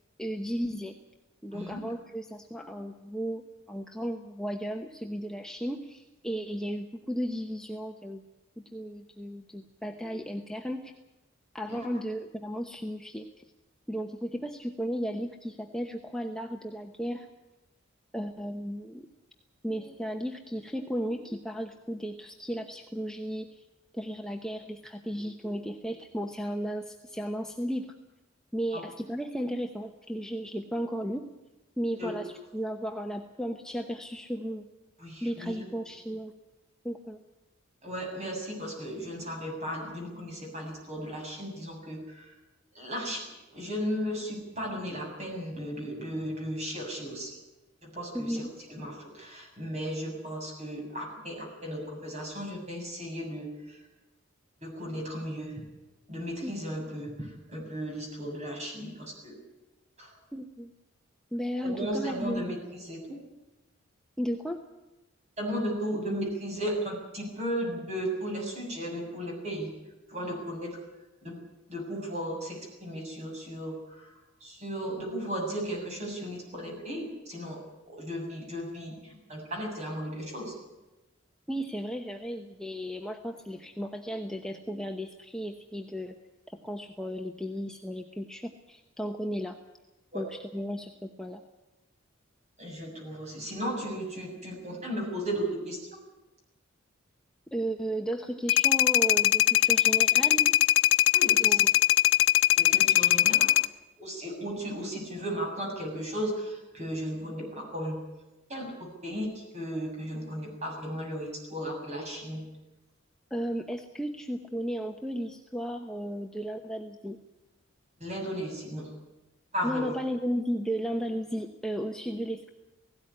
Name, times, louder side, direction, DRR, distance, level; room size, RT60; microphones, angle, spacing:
voice 1, 0.2-1.0 1.4-8.2 8.6-10.9 11.5-13.3 13.9-17.3 18.1-19.1 19.6-23.6 23.9-27.9 28.5-31.3 31.8-34.7 35.2-36.3 36.8-37.2 48.1-48.5 56.4-56.5 60.3-60.7 61.3-62.6 64.2-64.6 81.5-86.2 86.5-89.6 90.1-91.4 97.5-100.5 101.4-101.7 113.3-117.2 119.6-122.5, equal, 5° left, 2 dB, 1.0 m, -34 dB
voice 2, 1.5-1.9 11.7-11.9 28.7-28.8 32.0-32.2 35.0-35.6 37.8-42.3 42.7-43.2 43.5-47.3 47.8-48.4 48.7-53.8 54.6-55.6 56.1-59.4 60.0-60.1 61.6-63.2 65.4-69.7 70.1-70.8 71.2-71.4 71.7-74.1 74.4-77.6 77.9-80.5 90.1-90.2 92.6-95.8 101.1-101.6 102.6-103.5 104.0-108.0 108.5-112.4 118.0-118.9 119.5-119.9, equal, 35° right, 1 dB, 7.3 m, -35 dB
sound 1, 98.5-103.7, left 12 dB, 85° left, 0.8 m, -21 dB
17.5 x 17.0 x 9.8 m, 1.0 s
head